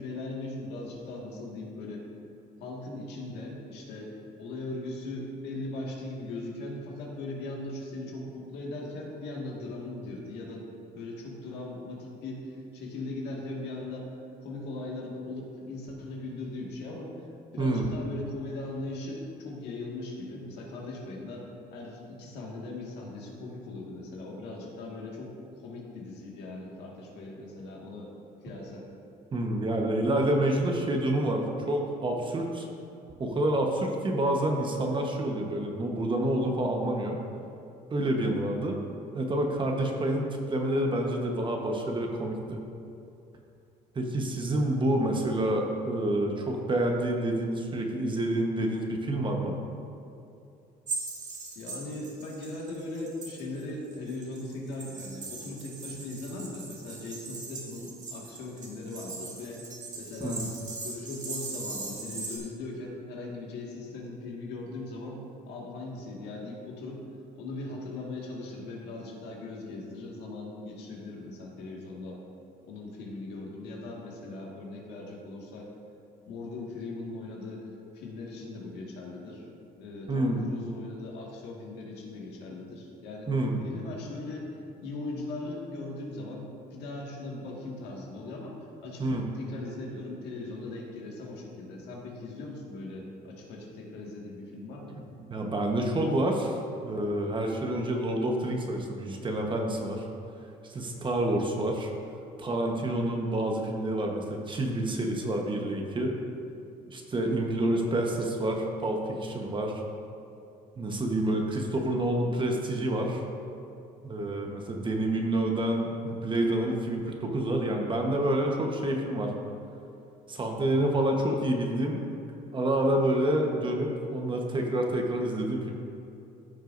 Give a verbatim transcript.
genel meşhur birazcık daha nasıl diyeyim böyle halkın içinde işte olay örgüsü belli başlı gibi gözüken fakat böyle bir anda şu seni çok mutlu ederken bir anda dramın girdi ya da böyle çok dramatik bir şekilde giderken bir anda komik olayların olup insanı güldürdüğü bir şey ama birazcık daha Hmm. böyle komedi anlayışı çok yayılmış gibi. Mesela Kardeş Payı'nda her iki sahneden bir sahnesi komik olurdu mesela. O birazcık daha böyle çok komik bir diziydi yani Kardeş Payı mesela ona kıyasen. Hmm, yani Leyla ile Mecnun'da şey durum var. Çok absürt. O kadar absürt ki bazen insanlar şey oluyor böyle. "Bu- Burada ne oldu falan anlamıyor. Öyle bir yanı vardı. Evet ama Kardeş Payı'nın tiplemeleri bence de daha başarılı ve komikti. Peki sizin bu mesela e, çok beğendiğin dediğiniz, sürekli izlediğin dediğiniz bir film var mı? Yani ben genelde böyle şeyleri televizyonda tekrar yani oturup tek başıma izlemem de mesela Jason Statham'ın aksiyon filmleri vardır ve mesela Hmm. böyle çok boş zamanlarda televizyon izliyorken herhangi bir Jason Statham filmi gördüğüm zaman abi hangisiydi yani deyip oturup onu bir hatırlamaya çalışır ve birazcık daha göz gezdirir zaman geçirebilirim mesela televizyonda onun filmini gördüm ya da mesela örnek verecek olursak Morgan Freeman'ın oynadığı filmler için de bu geçerlidir. Ee, Tom Hmm. Cruise'un oynadığı aksiyon filmleri için de geçerlidir. Yani belli Hmm. başlı böyle iyi oyuncuları gördüğüm zaman bir daha şuna bir bakayım tarzında oluyor ama açıp açıp Hmm. tekrar izlemiyorum. Televizyonda denk gelirsem o şekilde. Sen peki izliyor musun böyle açıp açıp tekrar izlediğin bir film var mı? Ya bende çok var. Ee, her şeyden önce Lord of the Rings var işte. Yüzüklerin Efendisi var. İşte Star Wars var. Tarantino'nun bazı filmleri var mesela. Kill Bill serisi var bir ile iki. İşte Inglourious Basterds var. Pulp Fiction var. Nasıl diyeyim böyle Christopher Nolan'ın Prestige'i var. Ee, mesela Denis Villeneuve'den Blade Runner iki bin kırk dokuz var. Yani bende böyle çok şey film var. Sahnelerini falan çok iyi bildim. Ara ara böyle dönüp onları tekrar tekrar izledim film.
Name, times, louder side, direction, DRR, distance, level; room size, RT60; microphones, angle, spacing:
voice 1, 0.0-2.0 2.6-10.6 10.9-14.1 14.4-17.3 17.5-28.1 28.4-28.9 51.6-59.7 59.9-60.4 60.8-67.0 67.3-72.2 72.6-75.7 76.3-77.7 77.9-79.5 79.8-83.3 83.6-89.1 89.3-95.0, left 2 dB, 85° left, -2 dB, 1.8 m, -39 dB
voice 2, 29.3-32.7 33.2-37.2 37.9-38.8 39.1-42.6 43.9-49.6 60.2-60.4 80.1-80.4 83.3-83.6 89.0-89.3 95.3-96.6 96.8-100.0 100.6-101.9 102.4-106.1 106.9-109.7 110.8-113.2 114.0-119.3 120.3-122.0 122.5-125.7, right 1 dB, 30° right, 1 dB, 1.1 m, -28 dB
sound 1, 50.9-53.6 53.9-62.4, right 3 dB, 45° right, 1.7 m, -40 dB
14.0 x 6.2 x 2.6 m, 2.6 s
cardioid pair, 110°, 17 cm